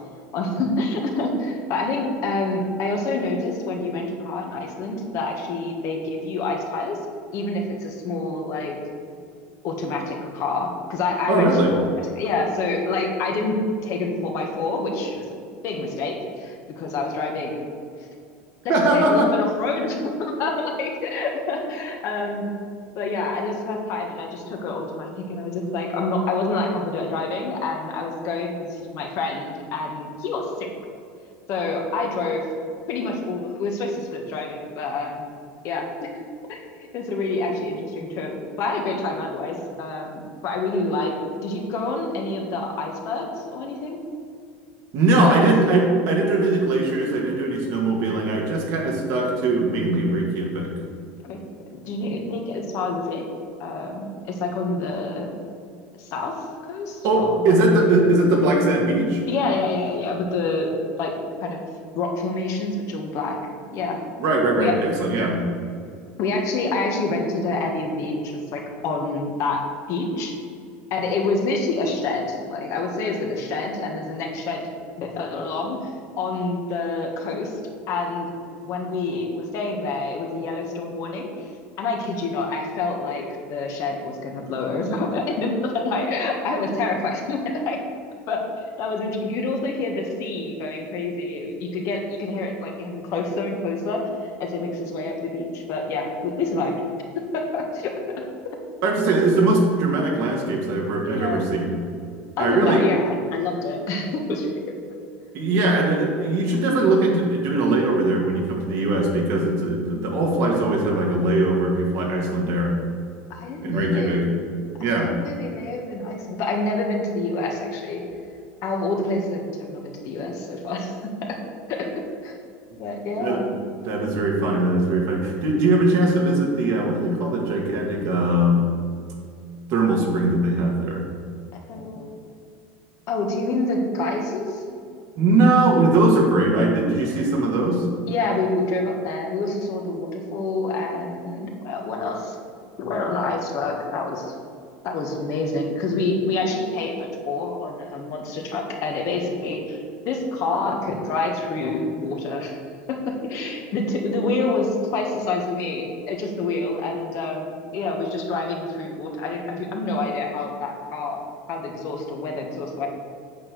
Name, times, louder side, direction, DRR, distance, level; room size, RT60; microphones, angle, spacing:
voice 1, 0.3-7.0 7.3-8.8 9.6-11.8 12.2-15.4 15.6-17.6 18.6-22.5 22.9-30.7 31.5-32.4 32.9-35.2 35.6-36.1 36.5-36.6 36.9-41.2 41.4-44.0 45.1-45.5 51.2-51.4 51.7-53.2 53.6-55.3 56.0-56.3 56.7-57.5 59.3-61.1 61.4-61.6 61.9-63.4 63.7-64.0 64.6-64.8 66.2-69.6 69.9-70.3 70.9-74.6 75.0-75.9 76.2-77.6 77.9-78.3 78.6-81.3 81.8-83.2 83.5-87.8 88.3-88.4 88.8-94.0 94.4-96.7 97.1-98.2 101.1-101.7 102.4-104.6 113.3-114.2 114.8-118.0 118.6-121.4 121.7-122.3 122.8-123.5 131.7-132.3 133.1-134.6 138.1-142.4 142.8-144.3 144.8-152.6 152.9-161.2 161.5-162.9, left 3 dB, 55° left, 2 dB, 1.6 m, -27 dB
voice 2, 11.3-11.7 18.7-19.3 44.9-50.7 57.0-59.2 64.2-65.4 98.8-101.8 102.4-102.8 105.3-112.8 113.6-114.3 114.8-115.1 123.2-123.5 123.8-128.6 129.7-131.0 135.2-137.9, right 2 dB, 60° right, 0 dB, 2.1 m, -20 dB
8.4 x 4.5 x 6.9 m, 2.3 s
supercardioid pair, 105°, 6 cm